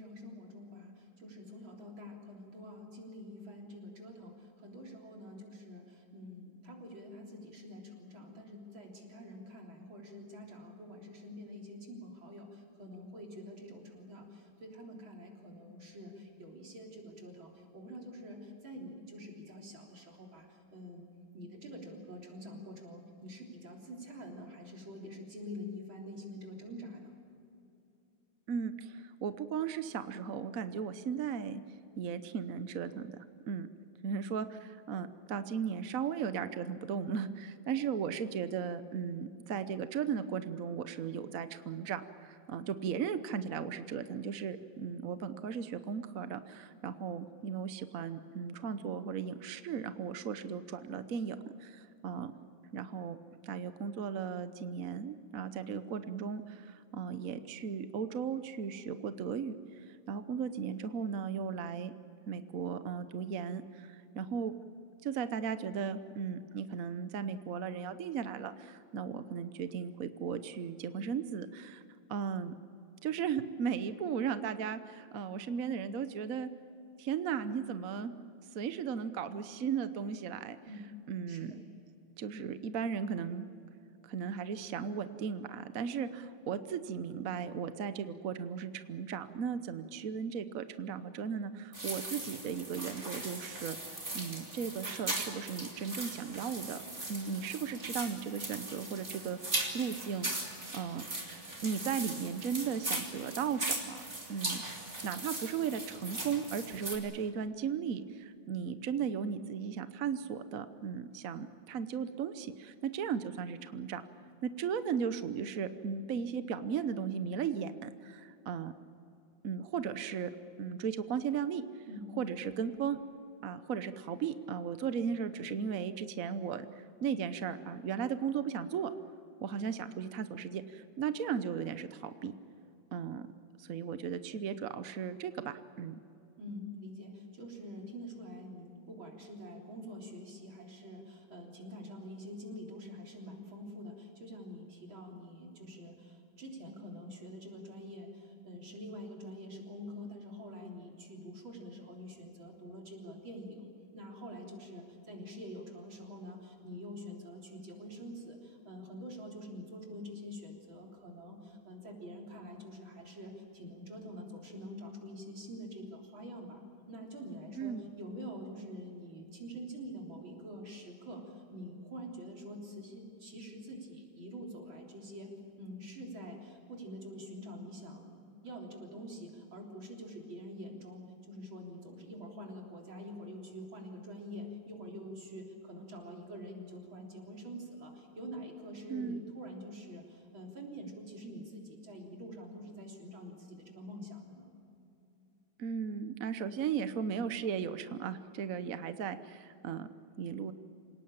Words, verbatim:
生活中吧，就是从小到大可能都要经历一番这个折腾。很多时候呢，就是嗯，他会觉得他自己是在成长，但是在其他人看来，或者是家长，不管是身边的一些亲朋好友，可能会觉得这种成长对他们看来可能是有一些这个折腾。我不知道，就是在你就是比较小的时候吧，嗯，你的这个整个成长过程，你是比较自洽的呢，还是说也是经历了一番内心的这个挣扎呢？嗯，我不光是小时候，我感觉我现在也挺能折腾的。嗯，只是说，嗯，到今年稍微有点折腾不动了。但是我是觉得，嗯，在这个折腾的过程中，我是有在成长。嗯，就别人看起来我是折腾，就是嗯，我本科是学工科的，然后因为我喜欢嗯创作或者影视，然后我硕士就转了电影，啊、然后大约工作了几年，然后在这个过程中，嗯、也去欧洲去学过德语，然后工作几年之后呢，又来美国嗯、呃读研，然后就在大家觉得嗯你可能在美国了，人要定下来了，那我可能决定回国去结婚生子，嗯，就是每一步让大家呃我身边的人都觉得天哪，你怎么随时都能搞出新的东西来？嗯，是的。嗯，就是一般人可能可能还是想稳定吧，但是我自己明白，我在这个过程中是成长。那怎么区分这个成长和折腾呢？我自己的一个原则就是，嗯，这个事儿是不是你真正想要的？嗯，你是不是知道你这个选择或者这个路径，呃，你在里面真的想得到什么？嗯，哪怕不是为了成功，而只是为了这一段经历。你真的有你自己想探索的，嗯，想探究的东西，那这样就算是成长。那折腾就属于是，嗯，被一些表面的东西迷了眼，呃，嗯，或者是嗯追求光鲜亮丽，或者是跟风啊，或者是逃避啊。我做这件事儿只是因为之前我那件事儿啊，原来的工作不想做，我好像想出去探索世界，那这样就有点是逃避，嗯，所以我觉得区别主要是这个吧，嗯。嗯，理解，就是听得出来，你不管是在工作、学习，还是呃情感上的一些经历，都是还是蛮丰富的。就像你提到，你就是之前可能学的这个专业，嗯，是另外一个专业是工科，但是后来你去读硕士的时候，你选择读了这个电影。那后来就是在你事业有成的时候呢，你又选择了去结婚生子。嗯，很多时候就是你做出的这些选择，可能嗯在别人看来就是还是挺能折腾的，总是能找出一些新的这个花样吧。那就你来说，嗯。有没有就是你亲身经历的某一个时刻，你忽然觉得说，其实其实自己一路走来这些，嗯，是在不停的就是寻找你想要的这个东西，而不是就是别人眼中，就是说你总是一会儿换了个国家，一会儿又去换了一个专业，一会儿又去可能找到一个人，你就突然结婚生子了。有哪一刻是你嗯。突然就是呃分辨出，其实你自己在一路上都是在寻找你自己的这个梦想的呢？嗯，啊，首先也说没有事业有成啊，这个也还在，呃，一路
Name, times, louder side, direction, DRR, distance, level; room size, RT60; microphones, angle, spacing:
voice 1, 0.0-21.1 21.3-27.2 80.7-80.9 81.3-81.6 121.9-122.1 136.4-166.6 166.9-175.3 175.6-194.5, equal, 85° right, 0 dB, 4.4 m, -46 dB
voice 2, 28.5-31.6 32.0-33.2 33.5-33.7 34.0-52.3 52.7-53.2 53.4-61.9 62.3-64.5 65.0-71.8 72.1-72.5 73.0-76.5 77.0-78.1 78.5-80.6 81.1-81.5 82.2-83.5 84.0-96.8 97.1-100.3 100.7-101.0 101.6-104.0 104.3-114.0 114.4-118.7 119.4-120.3 120.6-121.6 122.2-123.0 123.4-128.9 129.4-132.3 132.9-133.3 133.6-135.9 167.6-167.8 188.9-189.2 195.6-199.9 200.2-200.5, right 7 dB, 55° right, 11 dB, 1.1 m, -36 dB
sound 1, 91.7-107.0, right 2 dB, 25° right, 3.4 m, -39 dB
27.5 x 18.5 x 8.8 m, 2.7 s
omnidirectional pair, 2.1 m